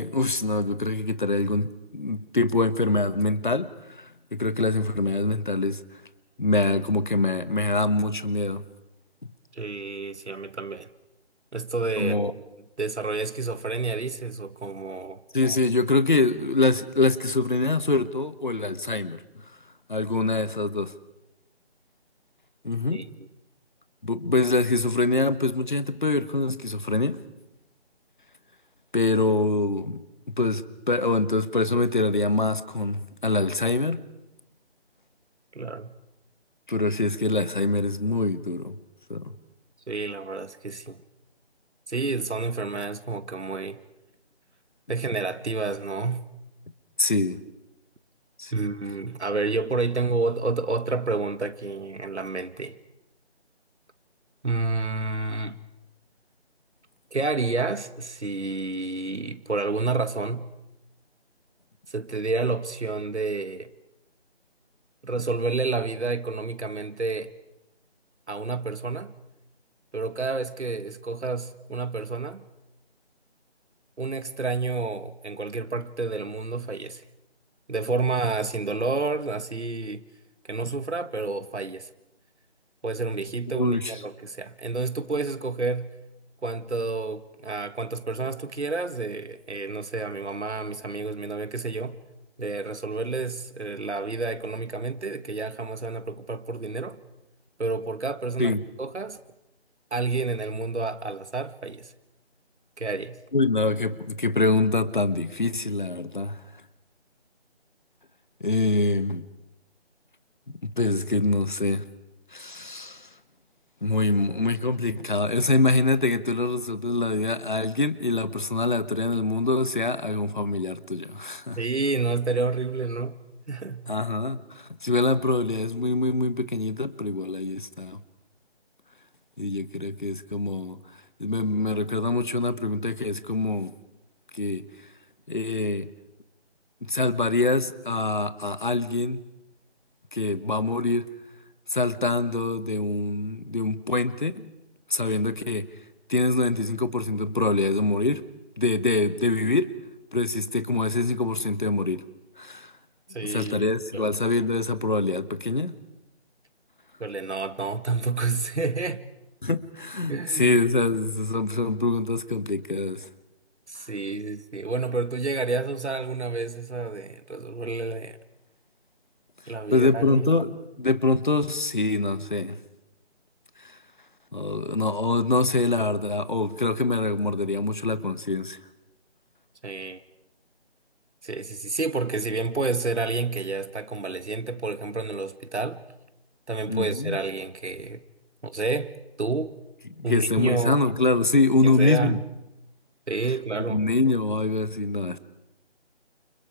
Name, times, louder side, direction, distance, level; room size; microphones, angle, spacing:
voice 1, 0.0-3.7 4.0-4.1 4.3-5.8 6.4-8.6 12.0-12.3 15.3-19.2 19.9-20.9 22.6-23.0 24.0-27.2 28.9-30.0 30.3-34.1 36.7-38.8 39.1-39.3 47.0-47.4 48.4-48.5 83.5-83.9 98.4-98.6 103.3-106.4 108.4-109.3 110.6-111.8 112.3-113.1 113.8-121.6 123.9-128.0 129.4-130.8 131.2-133.7 134.4-134.7 135.3-135.9 136.8-139.2 140.1-141.1 141.7-144.5 144.9-145.7 146.1-148.2 148.6-149.7 150.1-152.0 152.4-152.7 153.2-155.7 159.4-163.1 169.7-172.6 174.3-178.6 186.7-187.2 190.0-192.2 193.7-195.2, left 3 dB, 45° left, 1.2 m, -24 dB
voice 2, 9.5-10.9 11.5-12.3 12.8-15.2 22.9-23.3 35.5-35.9 39.9-41.0 41.9-43.8 44.9-46.2 48.5-52.8 54.4-55.6 57.1-60.5 61.9-63.7 65.0-67.3 68.3-69.1 69.9-72.4 74.0-77.0 77.7-80.0 80.5-81.9 82.8-85.9 86.4-92.0 92.4-97.0 97.6-99.2 99.9-101.9 102.8-103.2 121.6-123.2 123.5-124.0 153.1-154.2 157.0-159.0 160.1-160.6 163.7-168.2 169.5-170.3 179.6-180.0 181.2-185.8 186.5-188.0 188.4-189.5 190.0-190.8 191.6-192.2 193.1-193.8, right 3 dB, 80° right, 1.9 m, -29 dB
29.5 x 29.5 x 4.9 m
figure-of-eight pair, 175°, 34 cm